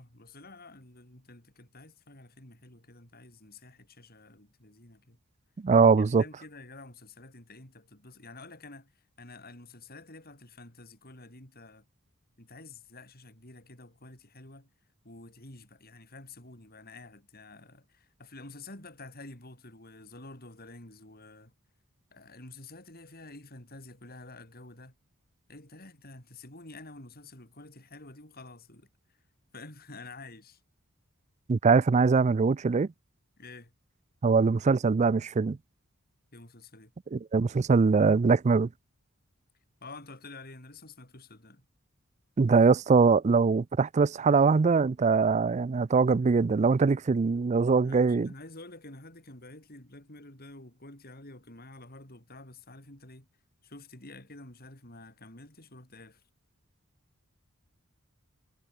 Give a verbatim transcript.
بس لا لا ال- انت انت كنت عايز تتفرج على فيلم حلو كده، انت عايز مساحة شاشة بنت لذينة كده. اه في افلام بالظبط. كده يا جدع، مسلسلات انت ايه، انت بتتبسط يعني. اقول لك انا، انا المسلسلات اللي هي بتاعت الفانتازي كلها دي، انت انت عايز لا شاشة كبيرة كده وكواليتي حلوة وتعيش بقى يعني، فاهم؟ سيبوني بقى انا قاعد يعني. افلام المسلسلات بقى بتاعت هاري بوتر وذا لورد اوف ذا رينجز، والمسلسلات اللي هي فيها ايه فانتازيا كلها بقى الجو ده. انت لا انت انت سيبوني انا والمسلسل والكواليتي الحلوة دي وخلاص. فاهم؟ انا عايش. انت عارف انا عايز اعمل ريواتش لايه؟ ايه؟ هو المسلسل بقى مش فيلم. ايه مسلسلات؟ مسلسل بلاك ميرور. اه انت قلت لي عليه، انا لسه ما سمعتوش صدقني. ده يا اسطى لو فتحت بس حلقة واحدة انت يعني هتعجب بيه جدا لو انت ليك في ال- لو ذوقك انا مش، جاي. انا عايز اقول لك انا حد كان باعت لي البلاك ميرور ده وكواليتي عاليه وكان معايا على هارد وبتاع، بس عارف انت ليه؟ شفت دقيقه كده مش عارف، ما كملتش ورحت قافل.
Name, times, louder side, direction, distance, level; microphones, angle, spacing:
voice 1, 0.0-5.2 6.0-8.9 9.2-11.9 12.4-14.7 15.0-21.5 22.1-24.9 25.5-28.9 29.5-30.6 33.4-33.7 36.3-36.9 39.8-41.7 47.8-53.3 53.6-56.2, left 2 dB, 45° left, 7.2 m, -49 dB
voice 2, 5.6-6.2 31.5-32.9 34.2-35.6 37.1-38.7 42.4-48.3, right 4 dB, 30° right, 0.3 m, -22 dB
head